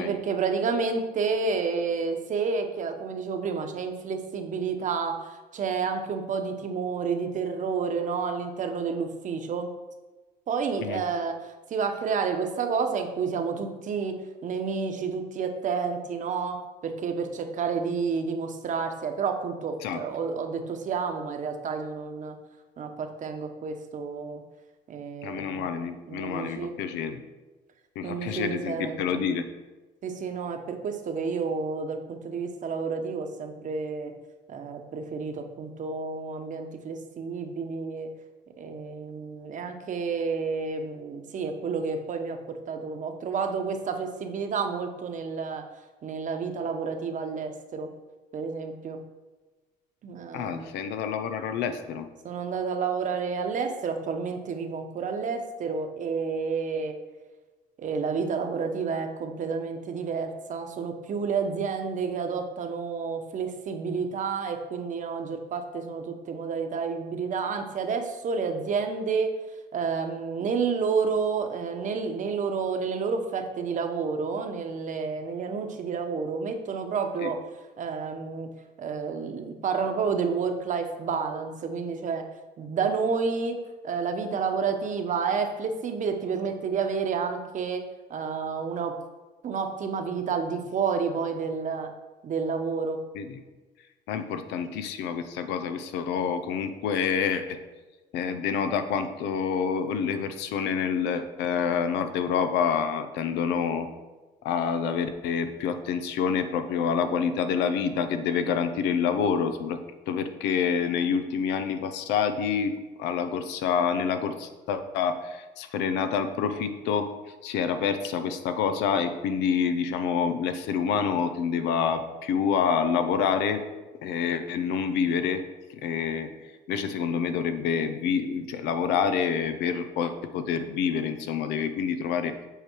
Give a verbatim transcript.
Perché praticamente se, che- come dicevo prima, c'è inflessibilità, c'è anche un po' di timore, di terrore, no, all'interno dell'ufficio, poi eh, Sì. si va a creare questa cosa in cui siamo tutti nemici, tutti attenti, no? Perché per cercare di dimostrarsi, eh, però appunto eh, ho, Esatto. ho detto siamo, ma in realtà io non, non appartengo a questo, Ah, meno male, eh, mi, meno non male, mi fa ci, piacere. Mi fa non ci piacere sentirtelo risento. dire. Sì, sì, no, è per questo che io dal punto di vista lavorativo ho sempre eh, preferito appunto ambienti flessibili e, e anche mm, sì, è quello che poi mi ha portato, ho trovato questa flessibilità molto nel- nella vita lavorativa all'estero, per esempio. Ah, sei Eh, andato a lavorare all'estero? sono andata a lavorare all'estero, attualmente vivo ancora all'estero e, e la vita lavorativa è completamente diversa. Sono più le aziende che adottano flessibilità e quindi la maggior parte sono tutte modalità ibrida. Anzi, adesso le aziende ehm, nel loro, eh, nel- nei loro- nelle loro offerte di lavoro, nelle- negli annunci di lavoro, mettono Sì. proprio ehm, eh, parlano proprio del work-life balance, quindi cioè da noi eh, la vita lavorativa è flessibile e ti permette di avere anche eh, una- un'ottima vita al di fuori poi del, del lavoro. Vedi? È importantissima questa cosa, questo comunque eh, denota quanto le persone nel eh, nord Europa tendono ad avere più attenzione proprio alla qualità della vita che deve garantire il lavoro, soprattutto perché negli ultimi anni passati, alla corsa, nella corsa sfrenata al profitto, si era persa questa cosa e quindi diciamo l'essere umano tendeva più a lavorare eh, e non vivere. eh, Invece secondo me dovrebbe vi- cioè, lavorare per poi poter vivere, insomma, deve quindi trovare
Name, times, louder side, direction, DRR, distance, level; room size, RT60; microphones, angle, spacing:
voice 1, 0.0-5.2 5.5-9.7 10.5-11.3 11.7-16.6 16.8-22.3 22.8-24.4 24.9-25.7 26.1-26.8 28.0-29.2 30.0-32.0 32.2-34.1 34.5-38.1 38.6-42.4 42.7-45.6 46.0-47.9 48.3-49.0 50.0-50.7 52.2-56.9 57.8-69.3 69.7-77.4 77.8-78.5 78.8-82.2 82.6-83.6 83.8-87.8 88.1-88.9 89.4-91.9 92.2-93.0, right 5 dB, 50° right, 5 dB, 1.1 m, -30 dB
voice 2, 25.2-27.2 28.0-29.5 50.3-52.1 77.2-77.3 93.1-93.4 94.1-97.6 98.1-103.9 104.4-109.8 110.1-117.1 117.4-123.6 124.0-125.4 125.8-126.3 126.7-132.3, left 6 dB, 90° left, 9 dB, 0.8 m, -27 dB
8.1 x 5.0 x 4.6 m, 1.2 s
cardioid pair, 110°, 17 cm